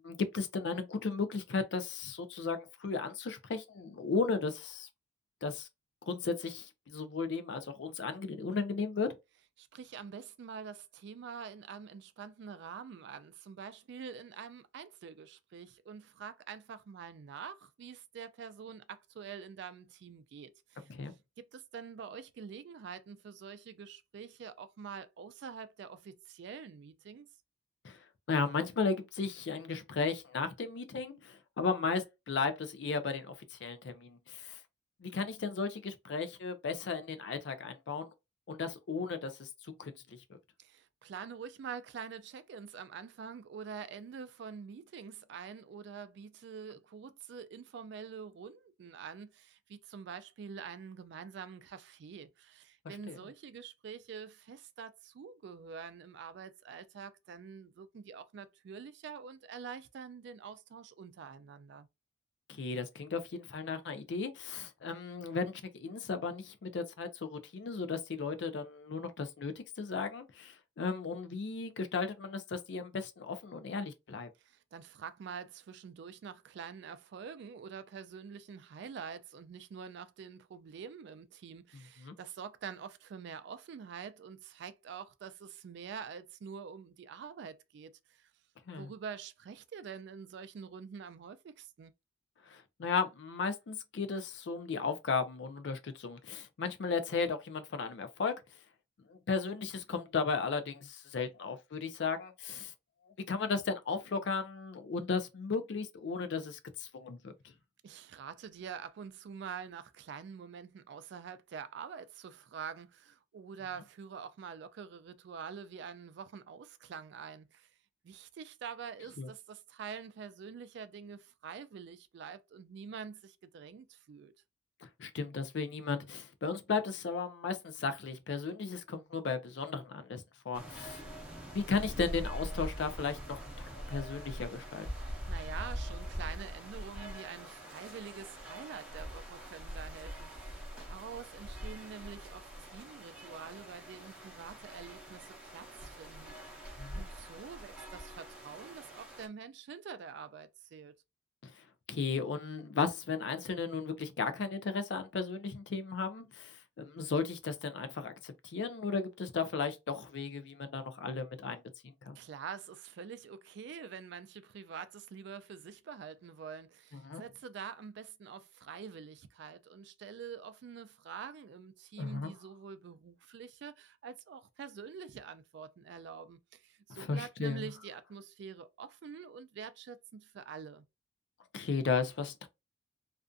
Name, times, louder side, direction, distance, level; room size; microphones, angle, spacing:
voice 1, 0.0-4.9 5.4-5.7 6.1-9.2 20.9-21.1 27.8-28.0 28.3-34.6 35.0-38.1 38.5-39.5 39.8-40.0 53.1-53.2 62.5-74.3 82.0-82.1 88.7-88.9 92.5-98.3 99.1-102.7 103.3-107.3 119.2-119.3 125.0-131.0 131.5-134.9 146.8-147.0 151.4-151.5 151.9-162.2 167.0-167.2 172.0-172.3 176.9-177.7 181.5-182.5, left 4 dB, 65° left, 0.4 m, -35 dB
voice 2, 9.6-27.3 40.6-61.9 74.4-88.3 88.8-91.9 107.8-117.7 118.0-124.3 134.9-146.7 146.9-150.9 162.1-180.8, right 6 dB, 65° right, 0.3 m, -46 dB
sound 1, 130.5-149.3, equal, 5° right, 0.7 m, -43 dB
2.5 x 2.4 x 2.2 m
head